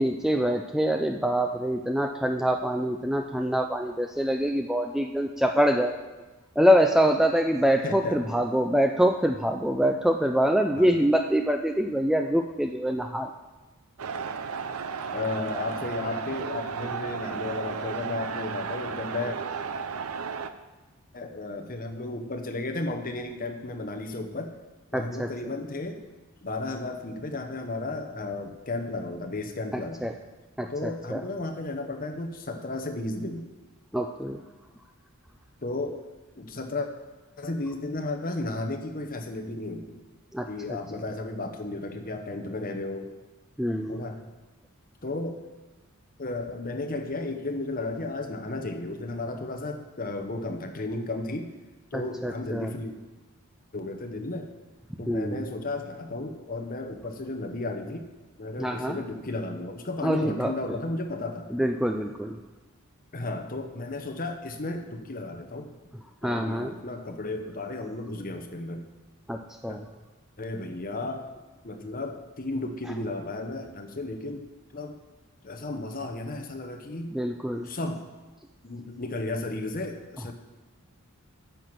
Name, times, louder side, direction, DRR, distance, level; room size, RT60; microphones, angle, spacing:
voice 1, 0.0-6.0 6.6-13.3 24.9-25.3 29.7-30.1 30.6-31.2 33.9-34.4 40.3-40.8 43.6-44.0 51.9-52.7 55.1-55.4 58.6-59.0 60.0-60.5 61.5-62.4 66.2-66.8 69.3-69.8 77.1-77.7, equal, ahead, 5 dB, 0.3 m, -25 dB
voice 2, 7.8-8.4 10.8-11.0 15.1-19.4 21.1-24.5 24.9-26.0 26.4-30.1 30.7-33.5 35.6-36.0 36.4-36.9 37.4-40.0 40.5-43.1 43.9-44.2 45.0-45.4 46.2-51.5 51.9-53.0 53.7-54.5 55.0-58.1 58.4-61.5 63.1-65.7 66.2-68.9 69.7-69.8 70.4-71.3 71.6-74.5 74.7-75.0 75.4-77.1 77.6-78.1 78.6-80.3, left 2 dB, 40° left, 5 dB, 1.0 m, -34 dB
sound 1, 14.0-20.5, right 5 dB, 75° right, 0.6 m, -34 dB
9.9 x 6.1 x 7.4 m, 1.2 s
head